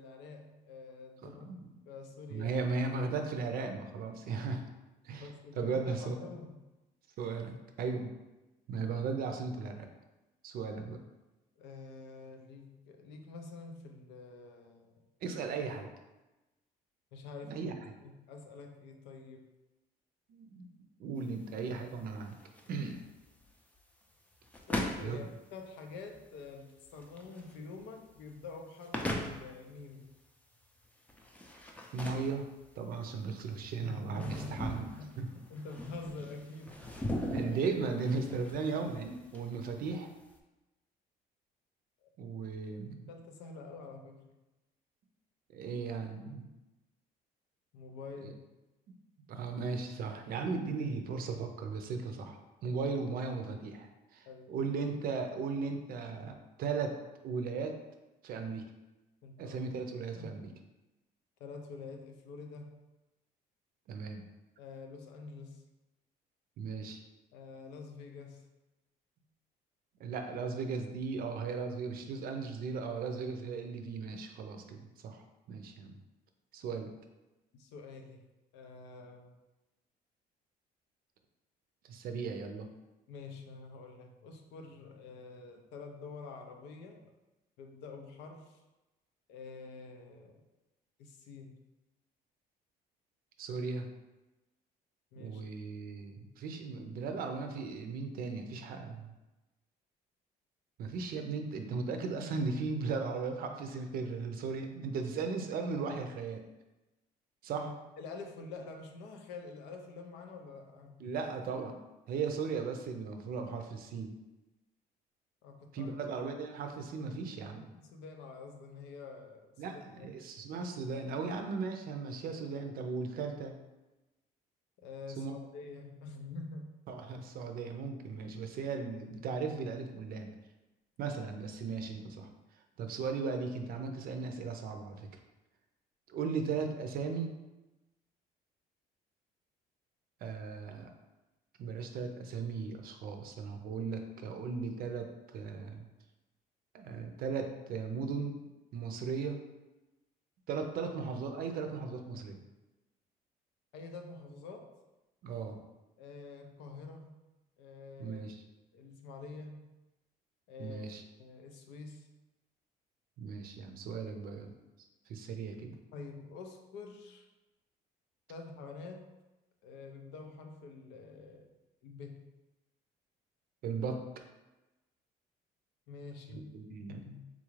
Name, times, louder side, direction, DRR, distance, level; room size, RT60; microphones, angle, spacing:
voice 1, 0.0-2.6 5.2-6.6 8.8-9.0 11.6-14.9 17.1-17.6 18.0-19.4 24.7-30.1 33.8-35.2 35.5-36.8 37.5-37.6 42.0-42.1 43.1-44.2 47.7-48.4 54.3-54.6 59.2-59.6 60.1-60.5 61.4-62.8 64.6-65.6 67.3-68.5 77.5-78.3 78.5-79.4 83.1-87.1 87.6-88.6 89.3-90.4 91.0-91.6 95.1-95.4 107.6-111.0 115.4-116.0 117.1-120.1 124.8-126.7 153.7-154.7 156.0-157.2 157.6-158.3 158.7-159.6 160.5-160.9 161.2-162.1 165.9-167.3 168.3-169.0 169.6-171.5 171.8-172.3 175.9-176.5 176.9-177.3, left 4 dB, 90° left, 4 dB, 0.5 m, -47 dB
voice 2, 1.2-1.7 2.3-4.7 5.0-5.3 5.6-6.3 7.2-8.1 8.7-9.9 10.4-11.0 15.2-15.9 17.5-17.7 20.3-20.7 21.0-22.4 22.7-23.0 25.0-25.3 31.9-32.5 32.8-34.9 35.2-35.3 37.3-40.1 42.2-43.1 45.5-46.5 48.2-48.3 49.3-56.9 57.2-57.7 58.2-58.7 59.4-60.5 63.9-64.2 66.6-67.0 70.0-76.0 76.5-76.9 81.9-82.7 93.4-93.9 95.2-99.1 100.8-106.4 107.4-107.7 111.0-111.8 112.1-114.1 115.7-117.6 119.6-123.5 125.2-125.3 126.9-130.3 131.0-132.3 132.8-135.1 136.1-137.3 140.2-140.9 141.6-145.8 146.7-148.5 148.7-149.4 150.5-152.4 155.2-155.6 158.0-158.4 160.6-161.0 163.2-164.5 165.1-165.8 173.6-174.0 176.3-177.0, right 4 dB, 60° right, 5 dB, 0.5 m, -37 dB
sound 1, 21.2-40.3, left 1 dB, 10° left, 0.4 m, -41 dB
3.7 x 2.4 x 3.1 m, 1.0 s
cardioid pair, 110°, 17 cm